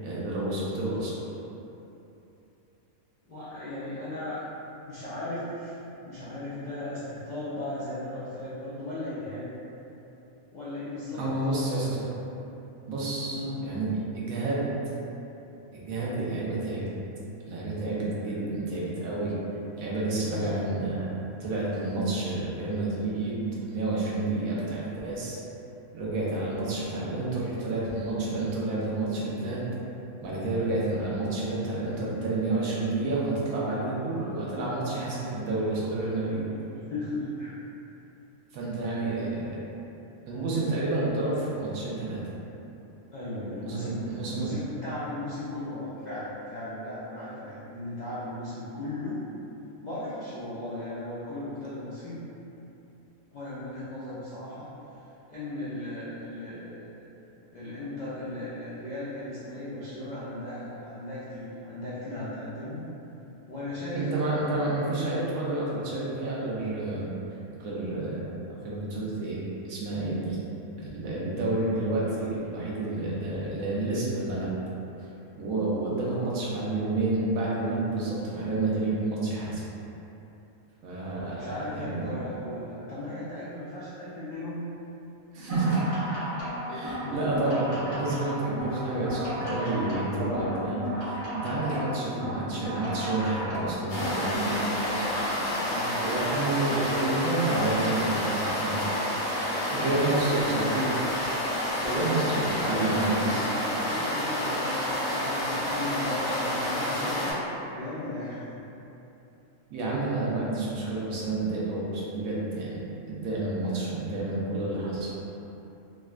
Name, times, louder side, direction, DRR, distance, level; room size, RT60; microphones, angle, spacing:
voice 1, 0.0-1.1 11.1-12.0 12.9-14.6 15.8-16.9 17.5-19.3 19.8-21.1 21.4-23.4 23.7-25.4 25.9-29.6 30.2-36.4 38.5-39.6 40.3-42.2 43.6-44.5 63.9-67.1 67.6-68.3 68.6-69.4 69.7-70.4 70.8-74.5 75.0-75.1 75.3-79.6 80.8-82.1 85.3-85.8 86.7-94.7 96.0-100.9 101.5-103.5 109.7-115.1, right 2 dB, 75° right, -6 dB, 1.1 m, -29 dB
voice 2, 3.3-4.4 4.8-5.8 6.0-9.5 10.5-11.2 11.6-12.1 13.3-13.6 18.3-18.4 20.2-20.5 36.7-37.5 43.1-49.2 49.8-52.2 53.3-54.7 55.3-56.9 57.5-62.8 63.5-64.2 76.1-76.4 81.3-84.7 86.9-87.2 95.7-96.0 100.0-100.8 101.8-102.3 102.6-108.7 113.6-113.7, left 1 dB, 70° left, -11 dB, 0.4 m, -36 dB
sound 1, 85.4-94.2, equal, 35° right, 0.6 m, -34 dB
sound 2, 93.9-107.3, left 1 dB, 85° left, 1.5 m, -29 dB
3.5 x 2.1 x 2.3 m, 2.9 s
omnidirectional pair, 1.5 m